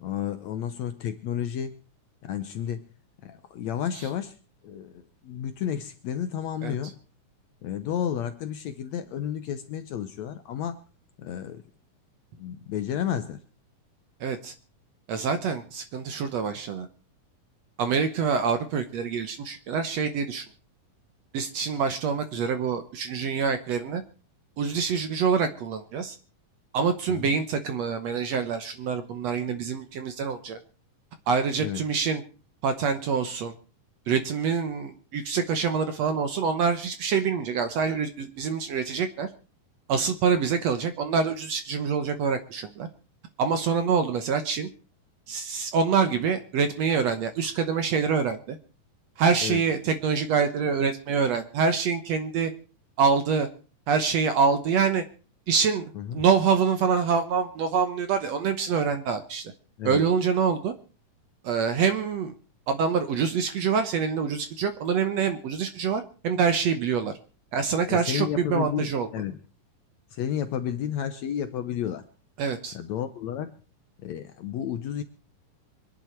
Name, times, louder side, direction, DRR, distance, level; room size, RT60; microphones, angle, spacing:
voice 1, 0.0-1.7 2.2-2.9 3.2-4.4 4.6-7.0 7.6-10.8 11.2-11.6 12.4-13.4 27.1-27.4 31.6-31.8 49.4-49.6 56.0-56.3 59.8-60.0 67.9-69.4 70.1-72.1 72.7-73.5 74.0-75.0, left 9 dB, 70° left, 10 dB, 1.8 m, -31 dB
voice 2, 14.2-14.5 15.1-16.9 17.8-20.5 21.3-24.0 24.6-26.2 26.7-30.6 31.3-32.2 32.6-33.5 34.1-39.3 39.9-42.9 43.4-44.7 45.3-48.6 49.2-52.5 53.0-53.5 53.9-55.0 55.5-59.5 59.8-60.7 61.4-62.3 62.7-67.1 67.5-69.1 72.4-72.8, right 6 dB, 65° right, 9 dB, 1.8 m, -25 dB
24.5 x 10.5 x 4.5 m, 0.37 s
omnidirectional pair, 4.0 m